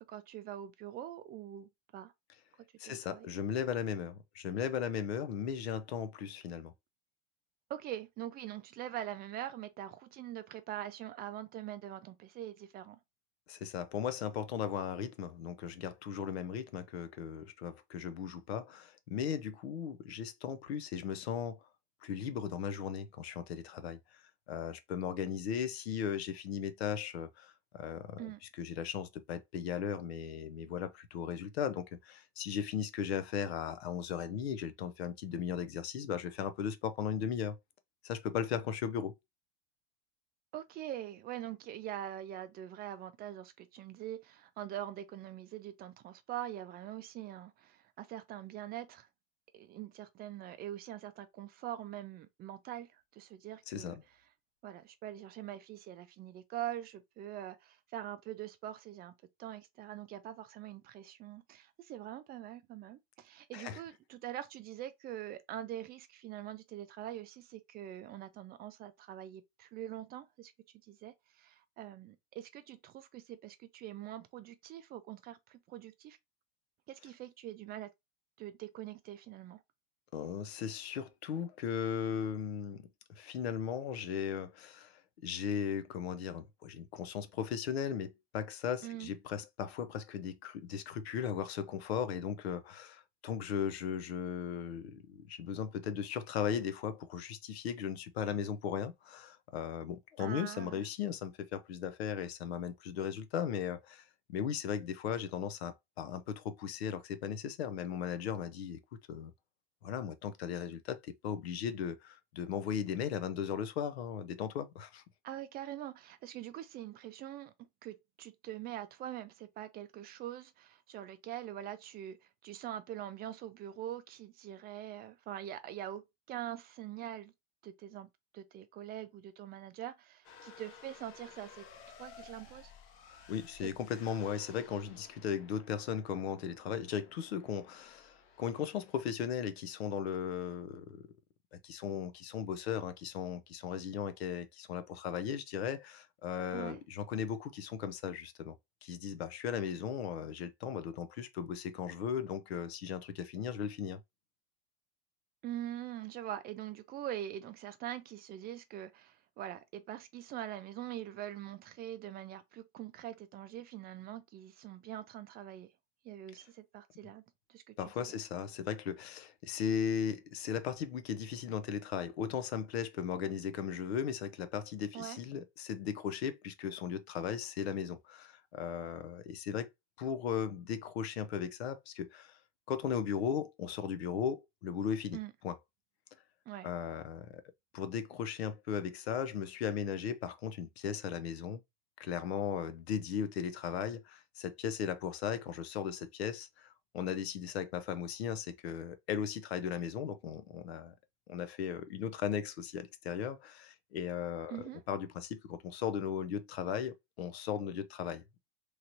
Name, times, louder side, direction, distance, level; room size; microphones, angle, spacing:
voice 1, 0.0-2.1 2.9-3.3 7.7-13.0 28.2-28.4 40.5-49.1 49.5-54.0 54.6-59.1 59.4-70.5 70.9-76.2 76.9-77.9 78.4-79.6 88.8-89.1 100.2-100.8 115.2-127.3 127.6-131.6 132.0-132.7 133.6-133.7 146.5-146.8 155.4-165.7 166.0-167.2 167.5-167.7 168.1-168.2 174.9-175.2 185.1-185.3 186.5-186.7 204.5-204.8, right 12 dB, 30° right, 0.4 m, -44 dB
voice 2, 2.8-6.7 13.5-21.6 22.0-24.2 24.5-28.3 28.6-37.6 38.0-39.1 53.7-54.0 63.5-63.8 80.1-109.3 109.8-115.0 133.3-141.0 141.5-148.6 148.8-154.0 167.8-179.7 180.0-182.4 182.7-185.2 185.4-185.6 186.6-187.4 187.7-191.6 192.0-200.9 201.3-204.6 204.9-208.2, left 8 dB, 85° left, 0.7 m, -37 dB
sound 1, 130.2-139.1, left 6 dB, 45° left, 0.9 m, -56 dB
3.1 x 2.8 x 2.6 m
supercardioid pair, 120°, 31 cm